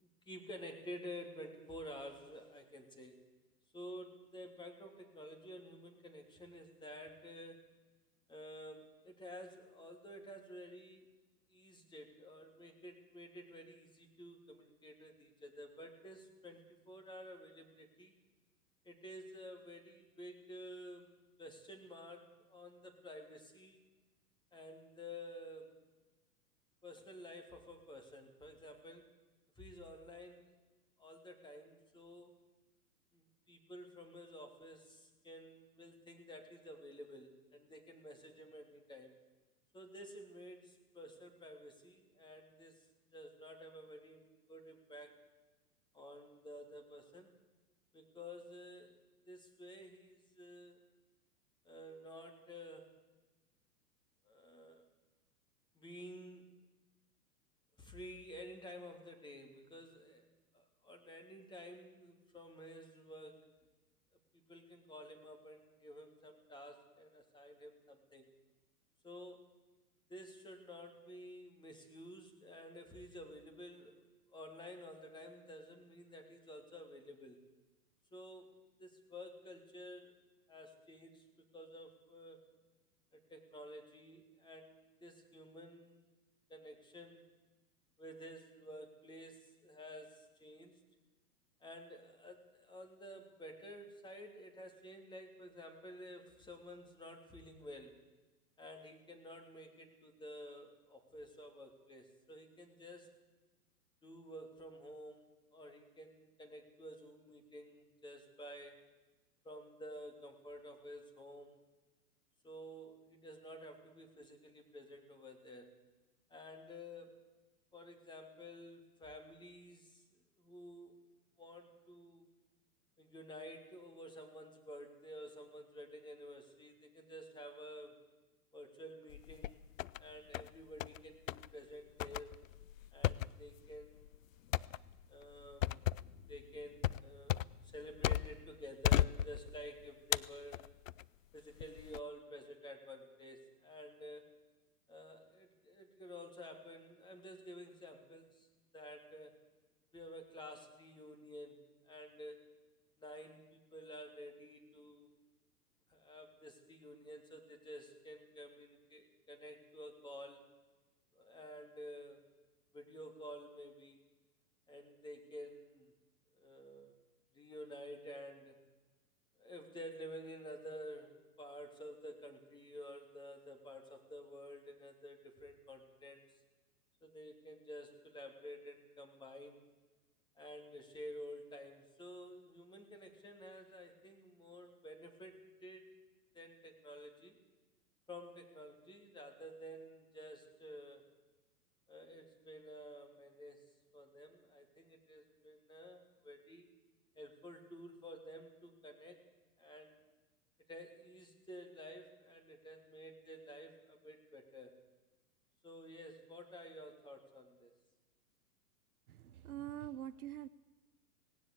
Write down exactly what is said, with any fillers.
keep connected uh, twenty-four hours, I can say. So the impact of technology on human connection is that uh, um, it has, although it has very eased it or make it made it very easy to communicate with each other, but this twenty-four hour availability, it is a very big uh, question mark on the privacy and the personal life of a person. For example, if he's online all the time, so people from his office can will think that he's available and they can message him anytime. So this invades personal privacy, and this does not have a very good impact on the other person, because uh, this way he's uh, uh, not uh, uh, being free any time of the day, because uh, on any time from his work, uh, people can call him up and give him some task and assign him something. So this should not be misused, and if he's available online all the time, doesn't mean that he's also available. So this work culture has changed because of uh, uh, technology, and this human connection with his workplace has changed. And uh, on the better side, it has changed. Like, for example, if someone's not feeling well and he cannot make it to the office or workplace, so he can just do work from home, or he can connect to a Zoom meeting just by from the comfort of his home. So he does not have to be physically present over there. And uh, for example, families who want to unite over someone's birthday or someone's wedding anniversary, they can just have a virtual meeting and everybody can be present there, and they can um, they can uh, celebrate it together, just like if they were physically all present at one place. And uh, uh, it, it could also happen. I'm just giving examples that uh, we have a class reunion and uh, nine people are ready to have this reunion, so they just can communicate, connect to a call and uh, video call maybe, and they can uh, reunite. And if they're living in other parts of the country or the other parts of the world in other different continents, so they can just collaborate and combine and share old times. So human connection has, I think, more benefited than technology from technology, rather than just uh, uh, it's been a menace for them. I think it has been a very helpful tool for them to connect, and it has eased their life and it has made their life a bit better. So yes, what are your thoughts on this? Uh, what you have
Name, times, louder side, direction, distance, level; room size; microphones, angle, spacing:
voice 1, 0.0-3.2 3.7-7.9 8.3-11.1 11.5-18.2 18.8-23.8 24.5-25.8 26.8-29.1 29.6-30.5 31.0-32.3 33.1-39.2 39.7-42.9 43.1-45.2 45.9-47.3 47.9-49.0 49.3-50.8 51.6-53.0 54.2-54.8 55.7-56.5 57.8-60.3 60.5-63.6 64.3-68.3 69.0-69.5 70.1-74.0 74.3-77.4 78.1-80.1 80.5-82.4 83.1-86.1 86.5-87.3 88.0-90.8 91.6-98.0 98.6-103.1 104.0-105.2 105.5-108.8 109.4-111.6 112.4-115.8 116.3-117.2 117.7-120.0 120.4-121.0 121.4-122.3 123.0-128.0 128.5-129.6 130.0-132.3 132.9-134.0 135.1-135.8 136.3-140.7 141.3-144.3 144.9-148.5 148.7-149.4 149.9-152.4 153.0-155.1 155.9-160.5 161.1-162.2 162.7-164.0 164.7-165.9 166.3-166.9 167.3-168.6 169.4-176.4 177.0-179.6 180.3-185.9 186.3-187.4 188.1-191.0 191.9-196.7 197.2-199.2 199.6-200.0 200.7-204.8 205.6-207.7, equal, 10° left, 3.0 m, -52 dB
sound 1, 129.1-130.0 130.3-131.0 131.3-131.5 132.0-138.5 138.8-139.7 140.1-141.0 141.6-142.0, left 13 dB, 55° left, 0.6 m, -36 dB
voice 2, 209.1-210.5, right 12 dB, 60° right, 0.8 m, -45 dB
18.5 x 17.5 x 8.2 m
hypercardioid pair, 120°, 49 cm